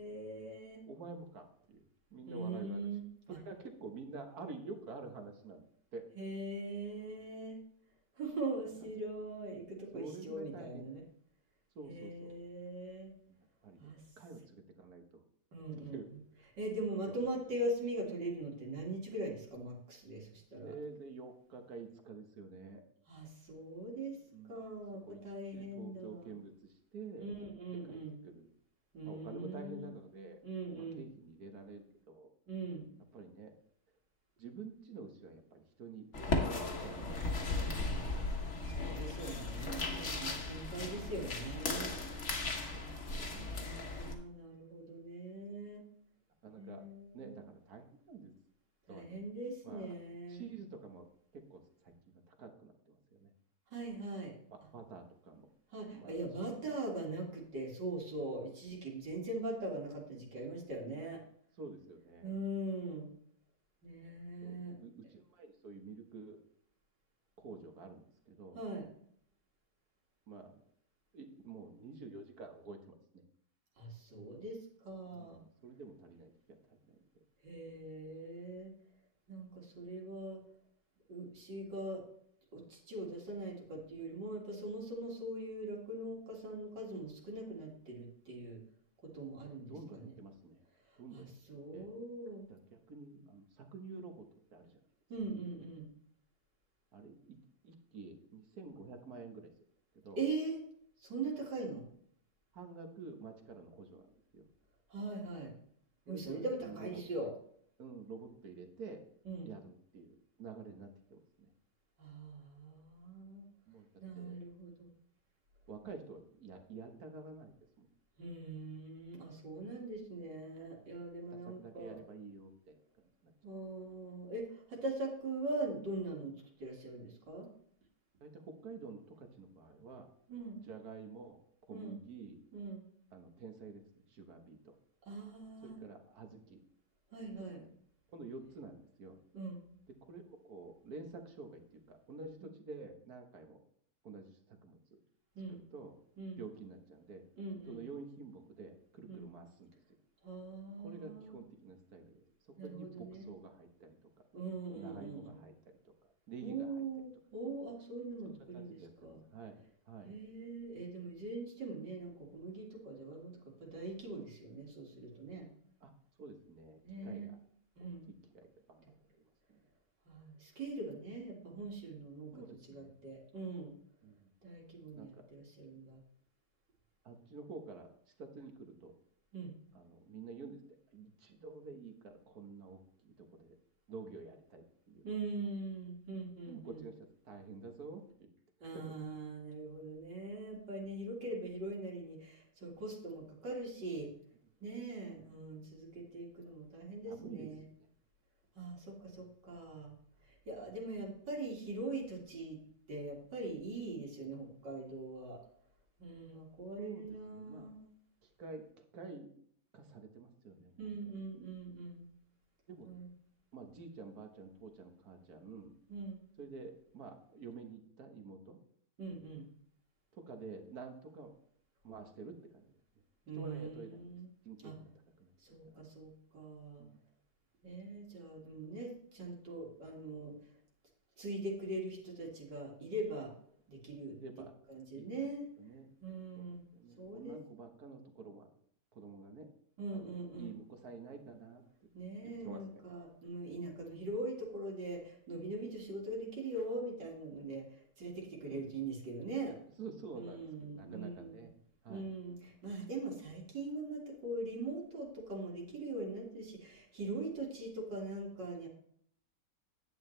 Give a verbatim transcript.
お前もかっていう、みんな笑い話。それが結構みんなある、よくある話なんで。へえ、面白い。行くとこ一緒みたいなね。そうそうそう。やっぱり会を連れていかないとっていう。え、でもまとまって休みが取れるのって何日ぐらいですか、マックスで。そしたら。えでよっかかいつかですよね。あ、そうですか。大変だ。東京見物して、で帰ってくる。まあ、お金も大変なので、うんうん、まあ、経費に入れられるけど、うん、やっぱりね、自分家の牛はやっぱり人に。そうですよね。なるほどね。なかなかね、だから大変なんです。大変ですね。まあ、チーズとかも結構最近は高くなってますよね。はいはい。バターとかも。はい。いや、バターがなくて、そうそう。一時期全然バターがなかった時期ありましたよね。そうですよね。うん。ね、う, うちの前にそういうミルク工場があるんですけど、はい。まあ、もうにじゅうよじかん動いてますね。あ、そうですか。それでも足りない時は足りないんで。へえ。なんかそれは、牛が、お乳を出さないとかっていうよりも、やっぱそもそもそういう酪農家さんの数も少なくなってるっていうこともあるんですかね。どんどん減ってますね。どんどん減って。あ、そう。だから逆にあの搾乳ロボットってあるじゃないですか。うんうんうん。あれい一機にせんごひゃくまんえんぐらいするんですけど。えー、そんな高いの？半額町からの補助なんですよ。はいはい。でもそれでも高いですよ。うん、ロボット入れてやるっていう流れになってきてますね。ああ、なるほど。若い人はややりたがらないですもん。うーん、あ、そうなんですね。いや、でもなんか。畑だけやればいいよって感じになっちゃう。ああ、え、畑作はどんなのを作ってらっしゃるんですか？大体北海道の十勝の場合は、うん、じゃがいも、小麦、うんうん、あの天才ですね、シュガービート。あ、それから小豆。はいはい。このよっつなんですよ。うん、でこれもこう連作障害っていうか、同じ土地で何回も同じ作物作ると病気になっちゃうんで、うん、そのよんひんぼくでくるくる回すんですよ。うん、これが基本的なスタイルです。そこに牧草が入ったりとか、長芋が入ったりとか、ネギが入ったりとか。おお、あ、そういうのも作るんですか。はいはい。えー、えー、でもいずれにしてもね、なんか小麦とかじゃがいもとかやっぱ大規模ですよね。そうするとね。あ、そうですね。機械が。大きい機械でバンバンやりますね。スケールがね、やっぱ本州の農家と違って、うん、大規模にやってらっしゃるんだ。あっちの方から視察に来ると、うん、あのみんな言うんですって、一度でいいからこんな大きいところで農業やりたいっていう。こっちの人は大変だぞって言って。ああ、なるほどね。やっぱりね、広ければ広いなりに、そういうコストもかかるし。ねえ、うん、続けていくのも大変ですね。ああ、そっかそっか。いや、でもやっぱり広い土地ってやっぱりいいですよね、北海道は。うん、憧れるな。まあ、機械、機械化されてますよね。うんうんうんうん。でも、うん、まあ、じいちゃん、ばあちゃん、父ちゃん、母ちゃん、うん、それで、まあ、嫁に行った妹、うんうん、とかで、なんとか回してるって感じですね。人がね、雇えないんです。人件費が高くなっちゃう。そうか、そうか。ね、じゃあ、でもね、ちゃんと、あの、継いでくれる人たちがいればできるっていう感じでね。うん、そうです。女の子ばっかのところは、子供がね、うんうんうん、いいお子さんいないかなって言ってますね。ね、なんか、うん、田舎の広いところでのびのびと仕事ができるよみたいなので連れてきてくれるといいんですけどね。そうそうなんです、うん、なかなかね。うん、はい、うん、まあでも最近はまたこうリモートとかもできるようになってるし、広い土地とかなんかに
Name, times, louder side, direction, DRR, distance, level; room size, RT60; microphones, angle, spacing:
voice 1, 0.0-0.8 2.3-3.4 6.2-7.6 8.2-11.0 11.8-13.1 13.8-14.0 15.5-16.2 16.6-20.7 23.1-24.2 24.5-26.3 27.2-28.2 28.9-29.9 30.4-31.0 32.5-32.9 36.8-36.9 37.8-38.2 38.6-41.9 43.3-45.8 46.6-47.4 48.9-50.4 53.7-54.3 55.7-61.2 62.2-63.1 63.8-64.8 68.5-68.9 73.8-75.4 77.4-78.7 79.3-80.4 81.1-82.0 82.5-88.6 89.0-90.1 91.1-92.5 95.1-95.9 100.2-100.6 101.0-101.8 104.9-105.5 106.1-107.3 109.2-109.5 112.0-113.4 114.0-114.9 118.2-122.0 123.4-126.3 126.6-127.5 130.3-130.6 131.7-132.0 132.5-132.8 135.1-135.8 137.1-137.6 139.3-139.6 145.3-145.6 146.2-146.4 147.4-147.8 149.1-149.3 150.2-151.4 152.6-153.3 154.3-155.4 156.4-159.2 160.0-165.5 166.8-167.3 167.8-168.1 170.1-173.7 174.4-176.0 179.3-179.5 185.0-186.8 188.6-194.1 194.6-197.7 198.6-199.9 200.5-202.6 202.9-205.4 206.0-207.8 210.8-212.1 212.8-213.1 215.9-216.2 219.0-219.5 223.3-224.3 224.6-224.8 225.4-226.9 227.6-230.3 231.2-233.3 233.7-234.2 234.7-235.4 236.0-236.6 237.0-237.3 239.8-240.5 241.9-249.6 250.1-251.4 251.9-258.7, right 2 dB, 85° right, -2 dB, 2.9 m, -42 dB
voice 2, 0.9-1.8 2.1-2.9 3.3-5.6 5.9-6.1 9.9-10.9 11.8-12.4 13.6-15.0 15.7-16.1 16.4-16.5 17.1-17.2 20.6-22.8 24.3-24.6 25.0-25.2 25.5-27.3 27.9-28.0 28.2-28.5 29.0-30.4 30.8-32.3 33.1-33.5 34.4-36.1 36.5-37.2 37.7-38.2 42.7-42.8 43.2-43.7 46.4-46.8 47.1-48.3 48.9-49.2 49.6-49.9 50.3-51.1 51.3-51.9 52.3-53.3 54.7-55.5 55.9-56.3 56.6-56.8 61.6-62.3 64.4-66.4 67.4-68.6 70.3-70.6 71.1-73.2 75.1-76.6 89.7-90.6 91.0-91.3 91.7-91.9 92.5-94.2 94.5-94.7 96.9-97.4 97.6-99.5 100.0-100.2 102.5-104.0 104.3-104.4 106.1-107.3 107.8-109.0 109.4-110.1 110.4-111.5 113.7-113.9 114.1-114.3 115.7-117.9 121.3-122.8 123.2-123.3 128.2-130.1 130.6-131.4 131.7-132.4 133.1-133.8 134.1-134.7 135.6-136.6 137.6-137.7 138.1-139.2 140.1-141.6 141.9-143.6 144.0-144.8 145.5-146.0 146.4-147.2 147.7-149.7 150.8-152.2 152.6-154.0 154.8-155.7 156.3-156.8 158.2-159.6 159.9-160.1 165.8-165.9 166.2-167.4 168.1-168.8 169.5-169.6 172.3-172.9 174.0-174.3 175.0-175.3 177.1-177.9 178.2-178.9 179.7-180.6 180.9-183.6 183.9-185.1 186.5-186.9 187.3-188.3 188.6-188.9 197.1-197.5 206.8-207.7 208.4-209.3 209.7-211.1 212.7-212.9 213.5-215.7 216.4-218.6 220.1-221.3 221.8-222.6 223.3-224.1 224.5-224.9 225.2-225.6 226.8-227.0 234.2-234.5 235.0-235.1 235.6-235.9 236.7-238.5 238.9-239.5 239.9-240.0 240.4-241.6 242.4-242.8 248.5-248.7 249.8-251.5 251.8-252.0, right 4 dB, 60° right, 5 dB, 1.8 m, -49 dB
sound 1, 36.1-44.1, left 2 dB, 45° left, 1.5 m, -37 dB
10.5 x 9.0 x 3.3 m, 0.66 s
omnidirectional pair, 1.8 m